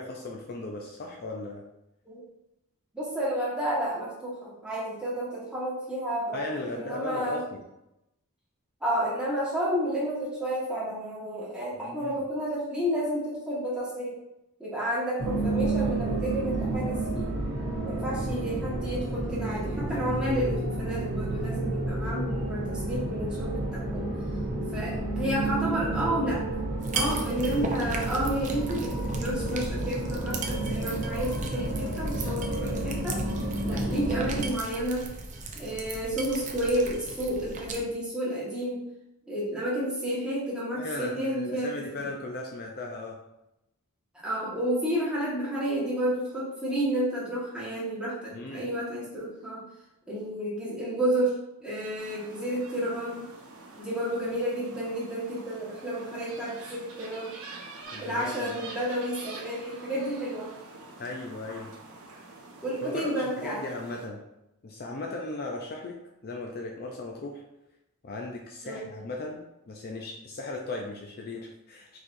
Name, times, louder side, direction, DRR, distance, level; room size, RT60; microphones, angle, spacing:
voice 1, 0.0-1.6 6.3-7.6 11.8-12.2 40.8-43.2 48.3-48.6 57.9-58.6 61.0-61.7 62.7-64.2 64.6-67.4 68.0-69.4 69.7-72.0, left 2 dB, 45° left, 0 dB, 0.5 m, -37 dB
voice 2, 2.9-6.4 6.7-7.4 8.8-14.1 14.6-17.3 17.8-24.1 24.7-26.6 26.9-33.2 33.6-35.0 35.5-38.8 39.3-42.1 44.1-49.6 50.1-53.2 53.8-57.3 58.0-60.5 62.6-63.6 68.6-68.9, right 1 dB, 5° right, -8 dB, 1.5 m, -31 dB
sound 1, 15.2-34.4, right 2 dB, 50° right, 1.1 m, -31 dB
sound 2, 26.8-37.8, right 3 dB, 35° right, 0.6 m, -38 dB
sound 3, 52.0-64.1, right 3 dB, 70° right, 0.9 m, -46 dB
4.7 x 4.1 x 2.6 m, 0.88 s
head